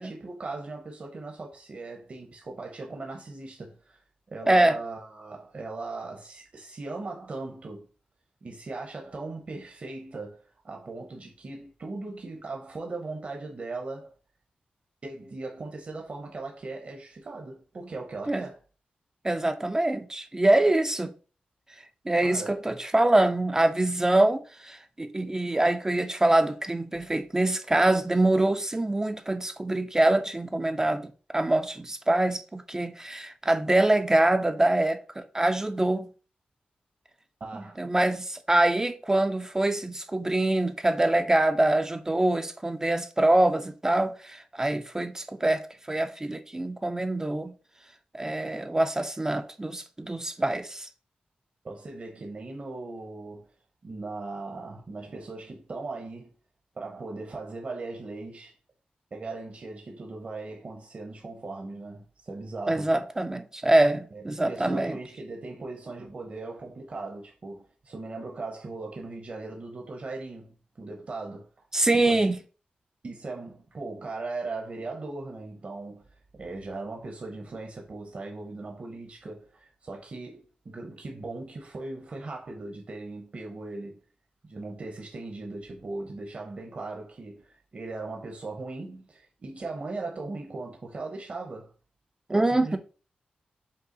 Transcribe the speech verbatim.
típico caso de uma pessoa que não é só é, tem psicopatia, como é narcisista. Ela, é. ela se, se ama tanto e se acha tão perfeita a ponto de que tudo que for da vontade dela e, e acontecer da forma que ela quer é justificado, porque é o que ela é. quer. Exatamente. E é isso. É Cara. isso que eu tô te falando. A visão, e, e aí que eu ia te falar do crime perfeito. Nesse caso, demorou-se muito para descobrir que ela tinha encomendado a morte dos pais, porque a delegada da época ajudou. Ah. Mas aí, quando foi se descobrindo que a delegada ajudou a esconder as provas e tal, aí foi descoberto que foi a filha que encomendou é, o assassinato dos, dos pais. Pra você ver que nem no, na, nas pessoas que estão aí para poder fazer valer as leis, é garantia de que tudo vai acontecer nos conformes, né? Isso é bizarro. Exatamente, é, é exatamente. Pessoas que detêm posições de poder é complicado, tipo, isso me lembra o caso que rolou aqui no Rio de Janeiro do doutor Jairinho, o deputado. Sim. Isso é, pô, o cara era vereador, né? Então, é, já era uma pessoa de influência por estar envolvido na política, só que que bom que foi, foi rápido de terem pego ele, de não ter se estendido, tipo, de deixar bem claro que ele era uma pessoa ruim e que a mãe era tão ruim quanto, porque ela deixava. Uhum.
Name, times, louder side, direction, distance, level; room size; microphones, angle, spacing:
voice 1, 0.0-4.0 4.3-7.9 8.4-14.1 15.0-18.6 22.2-22.6 37.4-37.8 51.6-53.5 53.8-56.3 56.7-58.5 59.1-62.9 64.1-71.5 71.9-72.3 73.0-76.0 76.3-84.0 84.4-91.7 92.3-92.8, right 3 dB, 45° right, 0.8 m, -38 dB
voice 2, 4.5-4.8 18.3-18.4 19.2-21.1 22.1-36.1 37.5-45.6 45.9-47.5 48.1-50.9 62.7-65.0 71.7-72.4 92.3-92.8, right 1 dB, 20° right, 0.4 m, -24 dB
5.4 x 2.4 x 3.8 m
wide cardioid pair, 100°, 3 cm